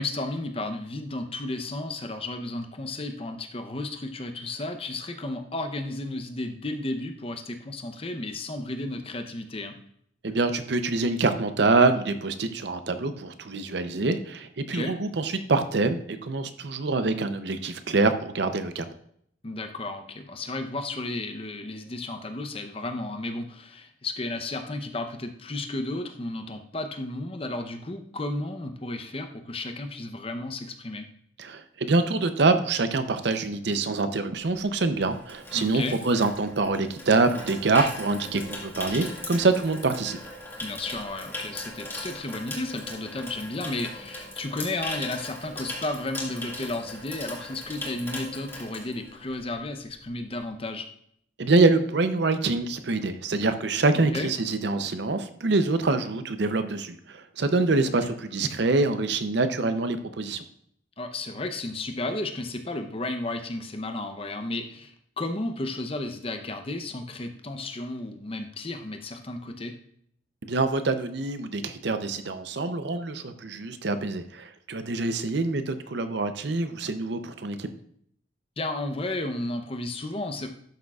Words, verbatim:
brainstorming, il part vite dans tous les sens, alors j'aurais besoin de conseils pour un petit peu restructurer tout ça. Tu serais comment organiser nos idées dès le début pour rester concentré, mais sans brider notre créativité, hein? Eh bien, tu peux utiliser une carte mentale ou des post-it sur un tableau pour tout visualiser. Et puis Ok, regroupe ensuite par thème et commence toujours avec un objectif clair pour garder le cap. d'accord, ok. Bon, c'est vrai que voir sur les, le- les idées sur un tableau, ça aide vraiment, hein. Mais bon, est-ce qu'il y en a certains qui parlent peut-être plus que d'autres, où on n'entend pas tout le monde? Alors du coup, comment on pourrait faire pour que chacun puisse vraiment s'exprimer? Eh bien, un tour de table où chacun partage une idée sans interruption fonctionne bien. Ok, Sinon, on propose un temps de parole équitable, des cartes pour indiquer qu'on veut parler. Comme ça, tout le monde participe. bien sûr, ouais, ok, c'était très très bonne idée, ça, le tour de table, j'aime bien, mais tu connais, hein, il y en a certains qui n'osent pas vraiment développer leurs idées, alors est-ce que tu as une méthode pour aider les plus réservés à s'exprimer davantage? Eh bien, il y a le brainwriting qui peut aider. C'est-à-dire que chacun Ok, écrit ses idées en silence, puis les autres ajoutent ou développent dessus. Ça donne de l'espace au plus discret et enrichit naturellement les propositions. ah, c'est vrai que c'est une super idée, je ne connaissais pas le brainwriting, c'est malin en vrai, hein, mais comment on peut choisir les idées à garder sans créer de tension ou même pire, mettre certains de côté? Eh bien, un vote anonyme ou des critères décidés ensemble rendent le choix plus juste et apaisé. Tu as déjà essayé une méthode collaborative ou c'est nouveau pour ton équipe? Bien, en vrai, on improvise souvent, c'est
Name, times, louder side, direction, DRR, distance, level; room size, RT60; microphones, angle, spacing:
voice 1, 0.0-9.8 14.7-14.9 19.4-31.1 35.5-36.0 40.6-50.9 53.9-54.3 58.0-58.1 61.0-69.8 78.6-80.5, left 2 dB, 30° left, 7 dB, 0.7 m, -33 dB
voice 2, 10.2-18.9 31.4-40.2 51.4-60.4 70.4-77.7, right 3 dB, 60° right, 9 dB, 0.6 m, -25 dB
Water tap faucet / Sink (filling or washing), 34.5-49.5 49.8-50.1, left 1 dB, 10° left, 1.5 m, -39 dB
11.5 x 6.4 x 2.4 m, 0.67 s
head